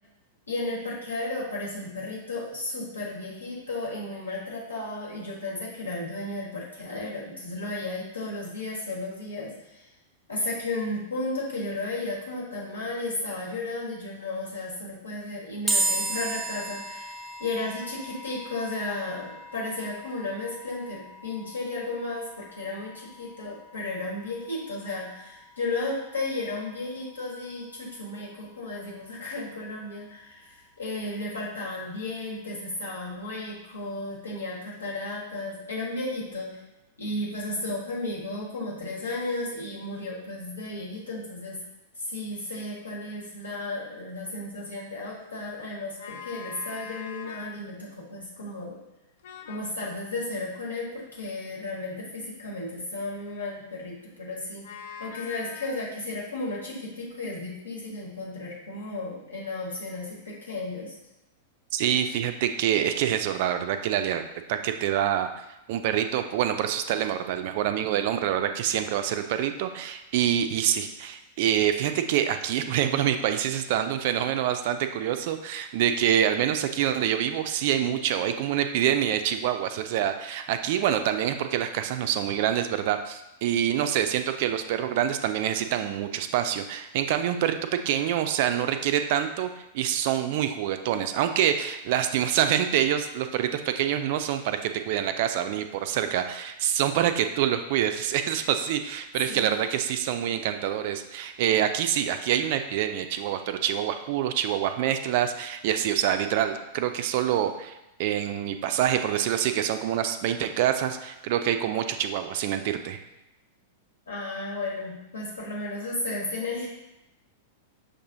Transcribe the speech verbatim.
Y en el parqueadero aparece un perrito súper viejito y muy maltratado y yo pensé que era el dueño del parqueadero, entonces lo veía ahí todos los días, todos los días, hasta que un punto que yo lo veía como tan mal y estaba llorando y yo no, o sea, esto no puede ser y me lo llevé para la casa y era así chiquitico, o sea, parecía como una mezcla entre pincher y algo más porque era muy chiquito, pero era un viejito, o sea, yo lo adopté y era un viejito así chuchumeco, como decimos acá en Colombia. Eh, le faltaban dientes, estaba mueco, tenía cataratas, era un viejito y pues estuvo conmigo como tres años y murió pues de viejito, entonces sí sé cuál es la, la sensación de adoptar, además porque él estaba ya muy mal y me tocó pues como, como estar desde cero con él porque realmente físicamente estaba muy mal el perrito, pero sí. Aunque sabes que, o sea, quisiera como uno chiquitico y es difícil encontrar como en adopción así pequeños. Sí, fíjate que es que es eso, la verdad que la libertad que te da un perrito, bueno, por eso está el lema, ¿verdad? El mejor amigo del hombre, la verdad que siempre va a ser el perrito. Y, y sí, eh, fíjate que aquí, por ejemplo, en mi país sí se está dando un fenómeno bastante curioso de que al menos aquí donde yo vivo sí hay mucho, hay como una epidemia de chihuahuas. O sea, aquí, bueno, también es porque las casas no son muy grandes, ¿verdad? Y no sé, siento que los perros grandes también necesitan mucho espacio. En cambio, un perrito pequeño, o sea, no requiere tanto y son muy juguetones. Aunque lastimosamente ellos, los perritos pequeños, no son para que te cuiden la casa ni por cerca, son para que tú los cuides. Eso sí, pero es que la verdad que sí son muy encantadores. Eh, aquí sí, aquí hay una epidemia de chihuahuas, pero chihuahuas puros, chihuahuas mezclas y así, o sea, literal, creo que solo en mi pasaje, por decirlo así, que son como unas veinte casas, creo que hay como ocho chihuahuas, sin mentirte. Ah, bueno, pues por lo menos ustedes tienen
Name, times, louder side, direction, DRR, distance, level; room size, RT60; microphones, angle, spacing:
voice 1, 0.5-9.9 10.3-36.6 37.0-41.6 42.1-48.8 49.5-61.0 99.3-99.6 114.1-116.7, left 2 dB, 75° left, -4 dB, 1.4 m, -34 dB
sound 1, 15.7-29.0, right 2 dB, 5° right, 0.7 m, -36 dB
sound 2, 46.0-47.6 49.2-49.7 54.6-55.7, left 7 dB, 55° left, 0.3 m, -42 dB
voice 2, 61.7-65.3 65.7-87.6 87.9-89.5 89.7-107.7 108.0-113.0, right 10 dB, 50° right, 8 dB, 0.3 m, -26 dB
6.4 x 2.9 x 2.6 m, 0.93 s
figure-of-eight pair, 95°, 0 cm